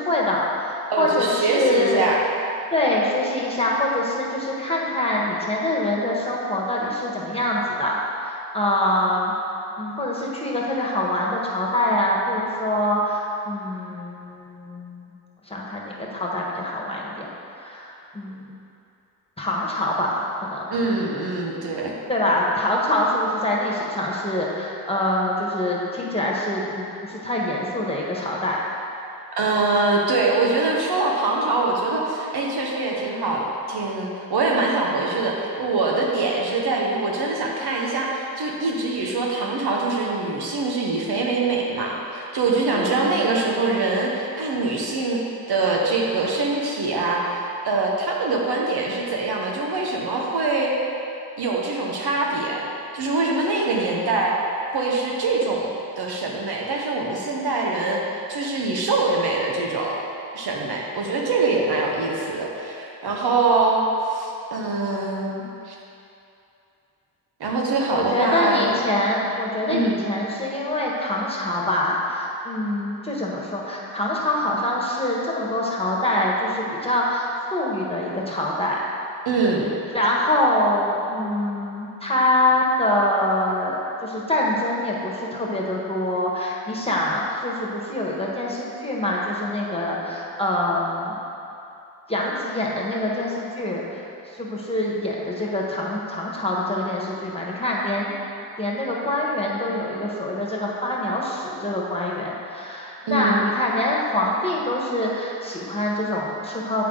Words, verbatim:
会吧，或者是学习一下，对，学习一下，或者是就是看看以前的人的生活到底是怎么样子的，呃，嗯，或者是去一个特别好玩的朝代啊，或者说，嗯，我想看哪个朝代比较好玩一点，嗯，唐朝吧，可能。嗯嗯，对，对吧？唐朝是不是在历史上是，呃，就是听起来是不不是太严肃的一个朝代？呃，对，我觉得说到唐朝，我觉得，哎，确实也挺好，挺，我也蛮想回去的。我的点是在于，我真的想看一下，就一直以说唐朝就是女性是以肥为美嘛，就我就想知道那个时候人看女性的这个身体啊，呃，他们的观点是怎样的？就为什么会有这种差别？就是为什么那个年代会是这种的审美，但是我们现代人就是以瘦为美的这种审美，我觉得这个也蛮有意思的。然后，嗯，然后最好的我觉得以话，前，我觉得以嗯前是因为唐朝吧，嗯，就怎么说，唐朝好像是这么多朝代就是比较富裕的一个朝代，嗯然后，嗯，它的就是战争也不是特别的多。你想，就是不是有一个电视剧嘛，就是那个，呃，杨紫演的那个电视剧，是不是演的这个唐唐朝的这个电视剧嘛？你看，连连那个官员都有一个所谓的这个花鸟使这个官员，那你嗯。看，连皇帝都是喜欢这种吃喝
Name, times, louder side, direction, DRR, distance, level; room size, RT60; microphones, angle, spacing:
voice 1, 0.0-2.1 2.7-9.3 9.8-15.1 15.5-17.3 17.6-18.4 19.4-20.7 20.9-21.0 22.1-28.6 42.7-43.1 67.9-78.8 79.9-91.2 92.1-94.0 94.3-98.1 98.6-106.8, left 1 dB, 15° left, -4 dB, 1.4 m, -25 dB
voice 2, 0.9-2.2 20.7-21.9 29.3-45.2 45.5-50.7 51.4-52.7 52.9-54.3 54.7-55.7 56.0-58.0 58.3-60.0 60.3-65.7 67.4-68.8 69.7-70.0 79.2-79.7 103.1-103.4, right 3 dB, 85° right, -1 dB, 1.2 m, -23 dB
8.3 x 5.7 x 3.9 m, 2.8 s
cardioid pair, 60°, 38 cm